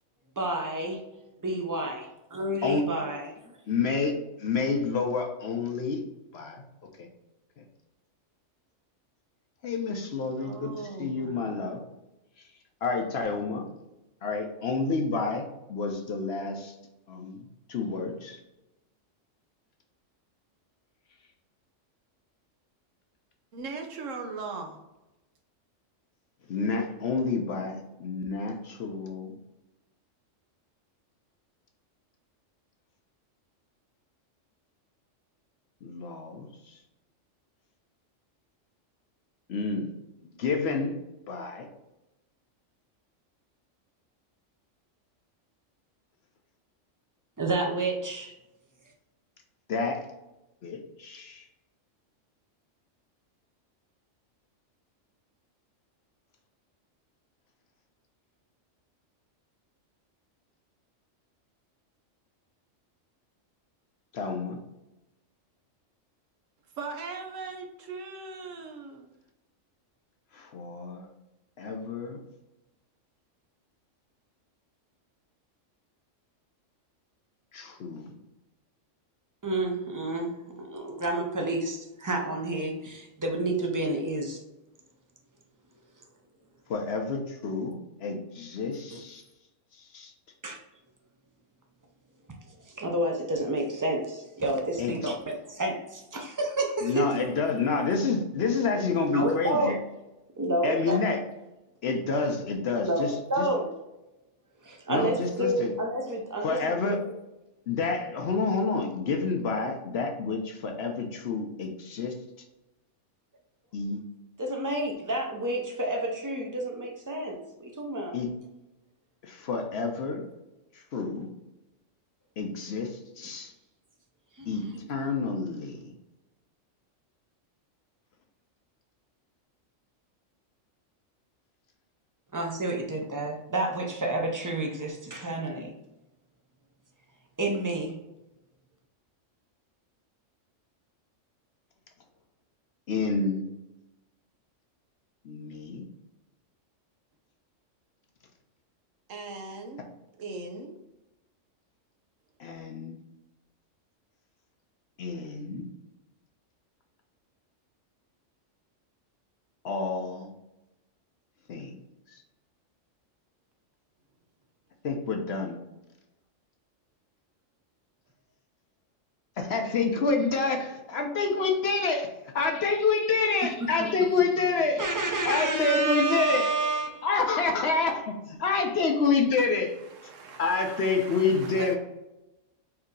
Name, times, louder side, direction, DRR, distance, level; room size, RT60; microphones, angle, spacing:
voice 1, 0.4-1.0 1.4-3.5 47.4-48.3 79.4-84.4 88.9-89.0 90.4-90.6 92.4-97.3 97.6-97.7 98.9-99.8 100.4-101.0 102.9-103.7 104.6-107.0 114.4-118.1 124.4-124.8 132.3-135.7 137.4-138.0 173.6-173.9 174.8-177.1, right 1 dB, 20° right, 2 dB, 0.5 m, -30 dB
voice 2, 3.7-6.0 6.3-6.6 7.0-7.1 7.6-7.7 9.6-11.8 12.8-13.7 14.2-16.7 17.1-18.4 26.5-29.4 35.8-36.8 39.5-39.9 40.2-40.9 41.3-41.7 49.7-50.1 50.6-51.4 64.1-64.6 70.3-71.1 71.6-72.2 77.5-78.2 86.7-89.2 89.7-90.1 94.8-95.0 96.8-99.7 100.6-101.2 101.8-103.5 104.9-105.7 106.4-107.0 107.7-112.1 113.7-114.0 118.1-118.3 119.2-120.2 120.7-121.3 122.4-123.5 124.5-125.9 142.9-143.5 145.2-145.9 152.4-152.9 155.0-155.7 159.6-160.3 161.5-161.8 162.1-162.2 164.8-165.6 169.4-174.8 175.2-176.5 177.0-179.8 180.4-181.7, left 4 dB, 60° left, 3 dB, 0.9 m, -28 dB
voice 3, 10.4-11.6 23.5-24.8 66.8-69.1 149.1-149.9 150.2-150.7 176.9-177.1 177.9-178.0 179.9-181.8, right 3 dB, 80° right, 3 dB, 1.2 m, -39 dB
4.5 x 2.8 x 3.7 m, 0.97 s
omnidirectional pair, 1.3 m